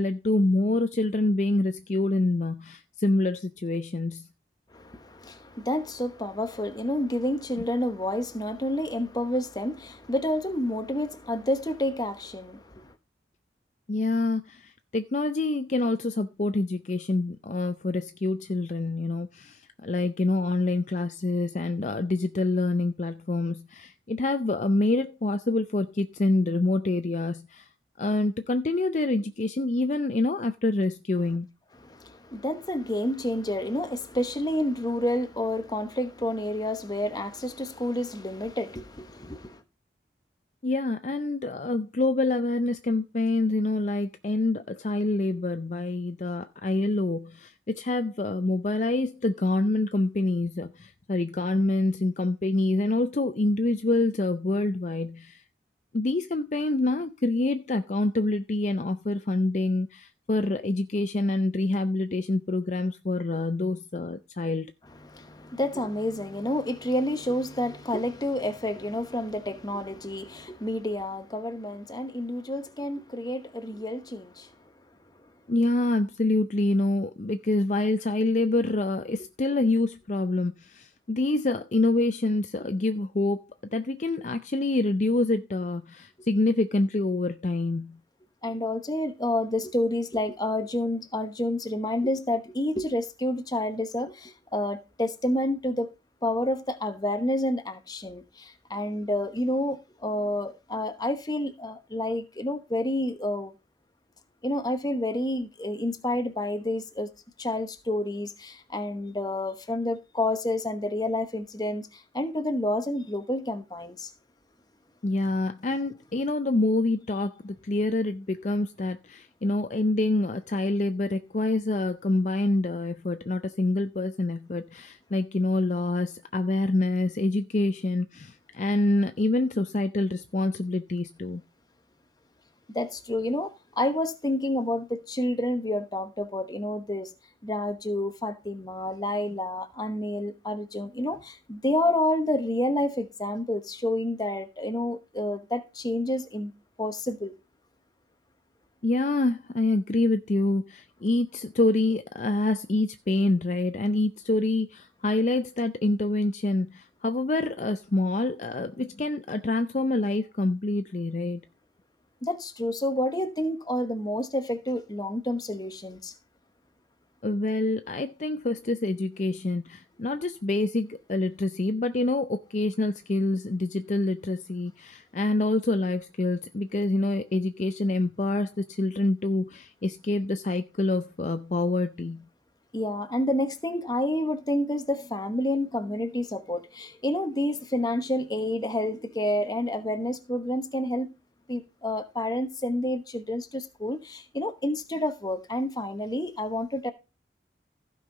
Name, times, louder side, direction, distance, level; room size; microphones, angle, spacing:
voice 1, 0.0-4.3 13.9-27.7 28.0-31.5 40.6-55.4 55.9-64.7 75.5-83.4 83.7-88.0 115.0-131.4 148.8-161.4 167.2-182.2, left 2 dB, 40° left, 0.5 m, -26 dB
voice 2, 4.7-12.9 31.8-39.6 65.0-74.5 88.4-95.9 96.2-103.5 104.4-107.1 107.4-114.1 132.7-137.1 137.4-146.5 146.8-147.3 162.2-166.1 182.7-191.1 191.5-196.9, left 1 dB, 20° left, 1.0 m, -29 dB
15.5 x 5.5 x 3.8 m
head